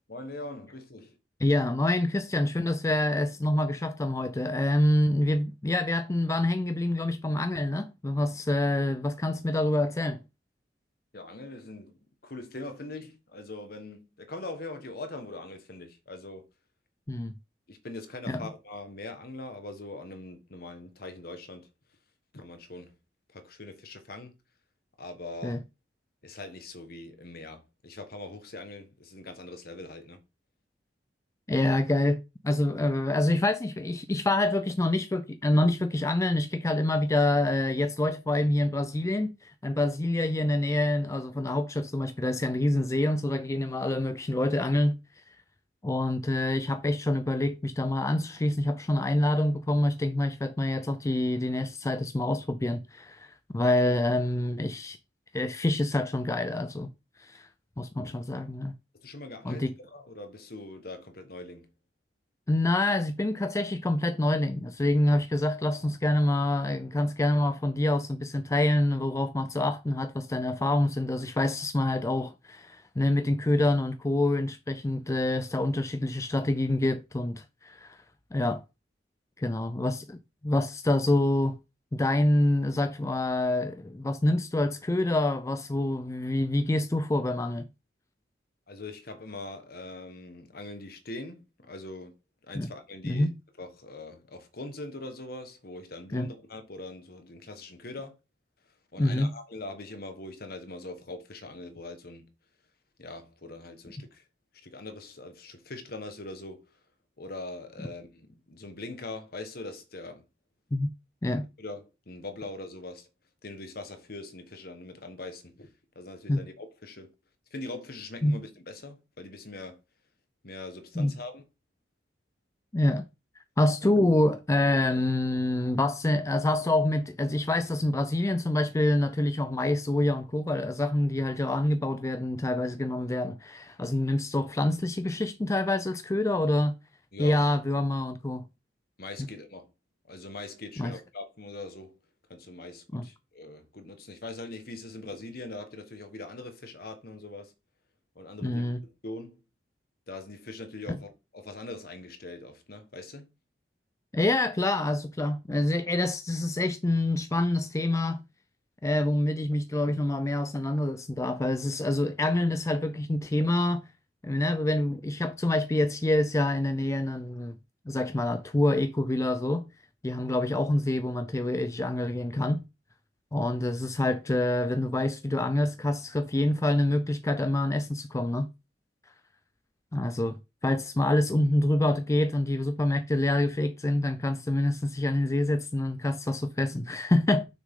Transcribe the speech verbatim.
Moin Leon, grüß dich. Ja, moin Christian, schön, dass wir es nochmal geschafft haben heute. Ähm, wir, ja, wir hatten, waren hängen geblieben, glaube ich, beim Angeln, ne? Was, äh, was kannst du mir darüber erzählen? Ja, Angeln ist ein cooles Thema, finde ich. Also, wenn, da kommt auch wieder auf die Orte an, wo du angelst, finde ich. Also, Hm. ich bin jetzt kein Ja, erfahrener Meerangler, aber so an einem normalen Teich in Deutschland kann man schon ein paar schöne Fische fangen. Aber okay. ist halt nicht so wie im Meer. Ich war ein paar Mal Hochseeangeln, das ist ein ganz anderes Level halt, ne? Ja, geil. Also, äh, also ich weiß nicht, ich, ich war halt wirklich noch nicht wirklich, äh, noch nicht wirklich angeln. Ich krieg halt immer wieder äh, jetzt Leute, vor allem hier in Brasilien. In Brasilia hier in der Nähe, also von der Hauptstadt zum Beispiel, da ist ja ein Riesensee und so, da gehen immer alle möglichen Leute angeln. Und äh, ich habe echt schon überlegt, mich da mal anzuschließen. Ich habe schon eine Einladung bekommen. Ich denke mal, ich werde mal jetzt auch die, die nächste Zeit das mal ausprobieren. Weil ähm, ich, äh, Fisch ist halt schon geil, also muss man schon sagen. Ne? Hast du schon mal Und geangelt die, oder oder bist du da komplett Neuling? na, also ich bin tatsächlich komplett Neuling. Deswegen habe ich gesagt, lass uns gerne mal, äh, kannst gerne mal von dir aus so ein bisschen teilen, worauf man zu achten hat, was deine Erfahrungen sind. Also ich weiß, dass man halt auch ne, mit den Ködern und Co. entsprechend äh, es da unterschiedliche Strategien gibt und ja. Genau. Was, was ist da so dein, sag mal, was nimmst du als Köder? Was, wo, wie, wie gehst du vor beim Angeln? Also ich habe immer ähm, Angeln, die stehen. Also ein, zwei Angeln, die Mhm. einfach äh, auf Grund sind oder sowas, wo ich dann einen Boom Ja. dran habe oder dann so den klassischen Köder. Und eine Mhm. Angel habe ich immer, wo ich dann halt immer so auf Raubfische angel, wo halt so ein, ja, wo dann halt so ein Stück, Stück anderes, ein Stück Fisch dran ist oder so. Oder ähm, so ein Blinker, weißt du, dass der Mhm. Ja. oder ein Wobbler oder sowas, den du durchs Wasser führst und die Fische dann mit ranbeißen. Das sind natürlich dann die Raubfische. Ich finde, die Raubfische schmecken immer ein bisschen besser, weil die ein bisschen mehr, mehr Substanz haben. Ja. Hast du, ähm, was, äh, also hast du auch mit, also ich weiß, dass in Brasilien zum Beispiel natürlich auch Mais, Soja und Co. äh, Sachen, die halt ja angebaut werden, teilweise genommen werden. Also du nimmst doch pflanzliche Geschichten teilweise als Köder oder Ja, eher Würmer und Co. Mais geht immer. Also Mais geht schön auf Mais. Karpfen oder so. Kannst du Mais gut, Ja. äh, gut nutzen. Ich weiß halt nicht, wie es ist in Brasilien. Da habt ihr natürlich auch wieder andere Fischarten und sowas und andere Mhm. Vegetationen. Da sind die Fische natürlich auch auf, auf was anderes eingestellt oft, ne? Weißt du? Ja, klar, also klar. Also, ey, das, das ist echt ein spannendes Thema, äh, womit ich mich, glaube ich, nochmal mehr auseinandersetzen darf. Weil es ist, also Angeln ist halt wirklich ein Thema. Ne? Wenn, ich habe zum Beispiel jetzt hier ist ja in der Nähe ein, sag ich mal, Natur-Eco-Villa so. Die haben, glaube ich, auch einen See, wo man theoretisch angeln gehen kann. Und es ist halt, äh, wenn du weißt, wie du angelst, hast du auf jeden Fall eine Möglichkeit, einmal an Essen zu kommen, ne? Also, falls mal alles unten drüber geht und die Supermärkte leer gefegt sind, dann kannst du mindestens dich an den See setzen und kannst was zu fressen.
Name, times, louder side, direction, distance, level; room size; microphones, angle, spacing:
voice 1, 0.1-1.2 11.1-16.4 17.7-21.7 22.3-22.9 23.3-24.3 25.0-25.6 26.2-30.2 58.9-61.7 88.7-93.3 93.6-98.2 98.9-102.3 103.0-104.2 104.5-106.8 107.2-110.2 111.3-113.1 113.4-115.7 115.9-117.1 117.5-119.8 120.4-121.4 137.1-137.5 139.0-139.7 140.1-141.9 142.3-147.5 148.1-149.4 150.1-153.3, left 2 dB, 60° left, 1.4 m, -42 dB
voice 2, 1.4-10.2 17.1-17.3 18.3-18.5 25.4-25.6 31.5-32.2 32.4-45.0 45.8-55.0 55.3-56.9 57.2-57.5 57.8-58.7 59.4-59.7 62.5-78.0 78.3-78.6 79.4-80.2 80.4-81.6 81.9-87.7 92.5-92.7 93.0-93.3 96.1-96.3 99.0-99.3 110.7-110.9 111.2-111.5 116.3-116.4 118.2-118.4 121.0-121.1 122.7-123.1 123.6-136.7 137.2-138.4 140.8-140.9 142.9-143.1 148.4-148.8 154.1-158.2 158.8-163.8 164.2-167.5 167.9-169.6 170.0-172.6 173.3-178.5 179.9-187.5, left 1 dB, 15° left, 0.4 m, -26 dB
6.4 x 6.3 x 3.7 m
head